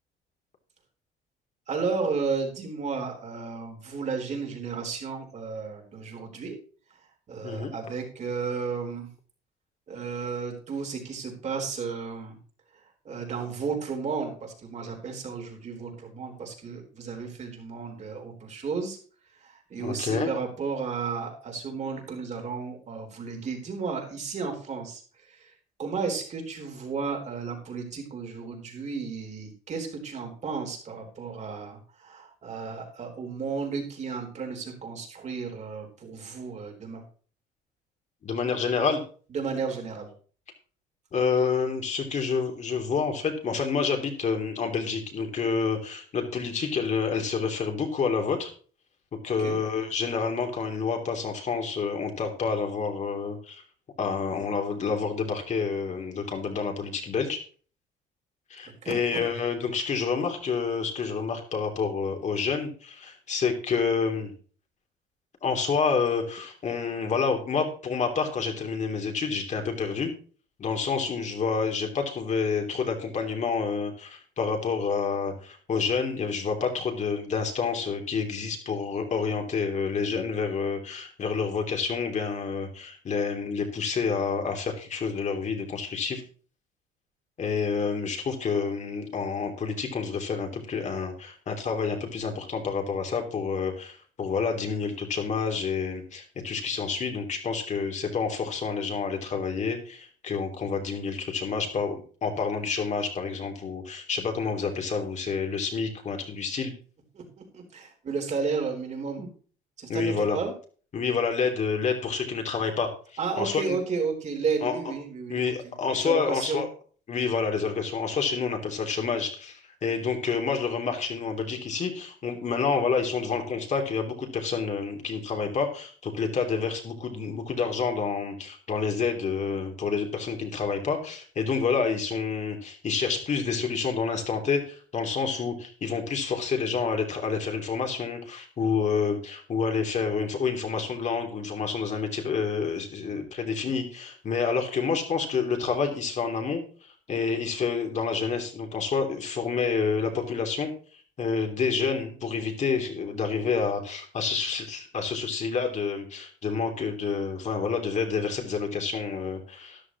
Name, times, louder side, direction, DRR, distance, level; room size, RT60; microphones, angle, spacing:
voice 1, 1.7-6.6 7.3-9.1 9.9-12.4 13.0-19.0 19.4-25.0 25.3-25.5 25.8-37.0 39.3-40.1 49.4-49.6 58.8-59.2 107.1-107.3 107.5-109.3 109.8-110.5 113.2-115.4 116.0-116.6, right 5 dB, 45° right, 2 dB, 4.3 m, -33 dB
voice 2, 19.8-20.3 38.2-39.0 41.1-48.5 49.2-53.6 54.0-57.4 58.5-64.3 65.4-70.1 70.6-86.2 87.4-106.7 109.9-110.4 110.9-112.9 113.4-113.8 114.6-114.9 115.3-116.7 117.1-146.6 147.1-150.7 151.2-159.8, left 5 dB, 45° left, 3 dB, 3.3 m, -28 dB
13.5 x 11.0 x 3.1 m, 0.40 s
cardioid pair, 110°, 17 cm